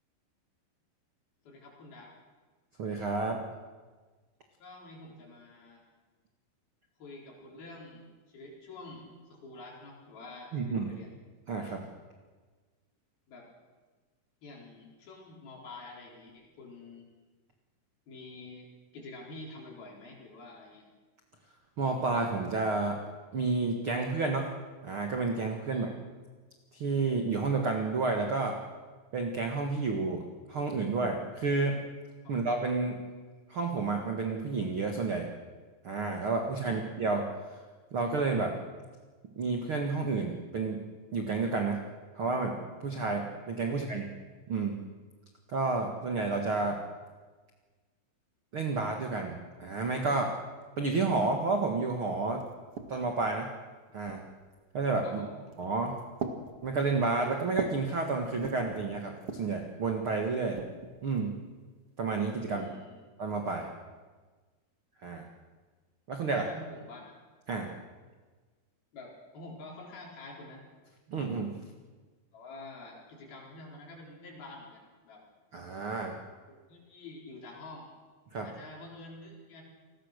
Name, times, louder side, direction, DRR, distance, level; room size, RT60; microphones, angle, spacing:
voice 1, 1.5-2.1 4.6-5.8 7.0-11.1 13.3-13.5 14.4-17.1 18.1-18.7 18.9-20.9 25.7-25.9 32.2-32.3 36.6-36.9 55.0-55.4 62.5-63.0 66.3-67.2 68.9-70.6 72.3-75.2 76.5-77.9 78.4-79.6, left 2 dB, 55° left, -1 dB, 5.8 m, -48 dB
voice 2, 2.8-3.4 10.5-10.9 11.5-11.8 21.8-23.0 23.3-24.5 24.8-25.9 26.7-28.6 29.1-30.2 30.5-31.8 32.3-33.0 33.5-35.3 35.8-37.3 37.9-38.5 39.3-40.8 41.1-41.8 42.1-42.5 42.8-44.1 44.5-44.7 45.5-46.8 48.5-50.3 50.8-52.4 52.9-53.5 53.9-54.2 54.7-55.2 55.6-55.9 56.6-60.6 61.0-61.4 62.0-62.7 63.2-63.7 65.0-65.3 66.1-66.5 67.5-67.7 71.1-71.5 75.5-76.2 78.3-78.5, right 3 dB, 70° right, 3 dB, 1.2 m, -30 dB
sound 1, 51.7-51.8 52.1-53.2 54.0-54.5 55.4-55.7 56.2-57.9 58.2-58.8 59.2-59.6 60.3-61.3, right 4 dB, 50° right, 1.8 m, -41 dB
29.5 x 19.0 x 6.7 m, 1.4 s
omnidirectional pair, 5.5 m